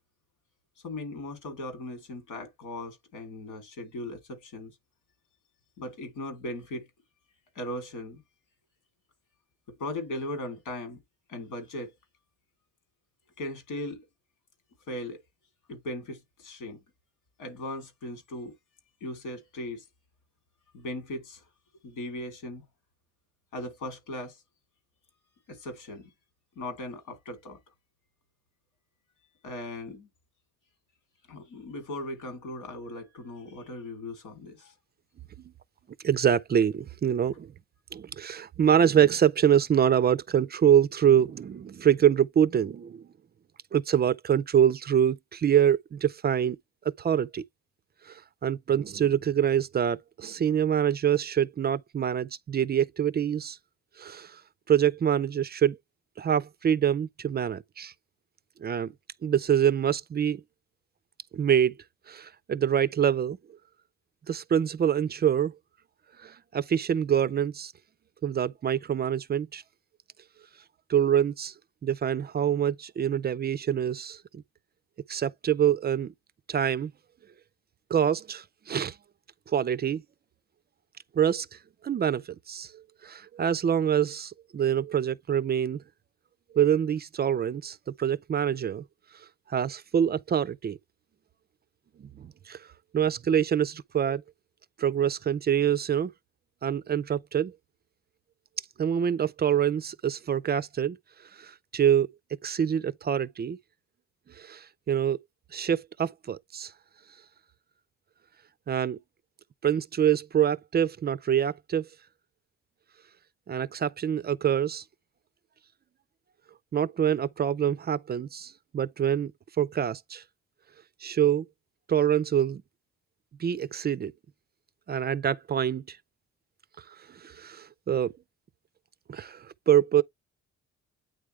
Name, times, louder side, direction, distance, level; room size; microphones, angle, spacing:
voice 1, 0.8-4.7 5.8-6.9 7.5-8.2 9.7-11.0 11.3-11.9 13.4-14.0 14.9-15.2 15.7-16.8 17.4-18.5 19.0-19.8 20.7-21.4 21.8-22.6 23.5-24.4 25.5-26.1 26.5-27.6 29.4-30.1 31.3-34.7, left 1 dB, 90° left, 2.9 m, -38 dB
voice 2, 36.0-37.5 37.9-43.0 43.7-46.6 46.8-47.4 48.1-53.6 54.0-54.4 54.7-55.8 56.2-57.9 58.6-58.9 59.2-60.4 61.3-61.7 62.1-63.4 64.3-65.5 66.2-67.7 68.2-69.6 70.9-71.5 71.8-74.2 75.1-76.1 76.5-76.9 77.9-79.0 79.5-80.0 81.2-81.6 81.8-82.7 83.0-85.8 86.5-88.8 89.5-90.8 92.0-92.6 92.9-94.2 94.8-96.1 96.6-97.5 98.8-101.0 101.4-102.1 102.4-103.6 104.4-105.2 105.5-106.7 108.7-109.0 109.6-111.9 113.5-114.8 116.7-119.3 119.6-120.2 121.0-121.5 121.9-122.6 123.4-124.1 124.9-126.0 126.9-128.1 129.1-130.0, right 9 dB, 35° right, 0.4 m, -25 dB
9.0 x 3.5 x 3.2 m
cardioid pair, 90°, 30 cm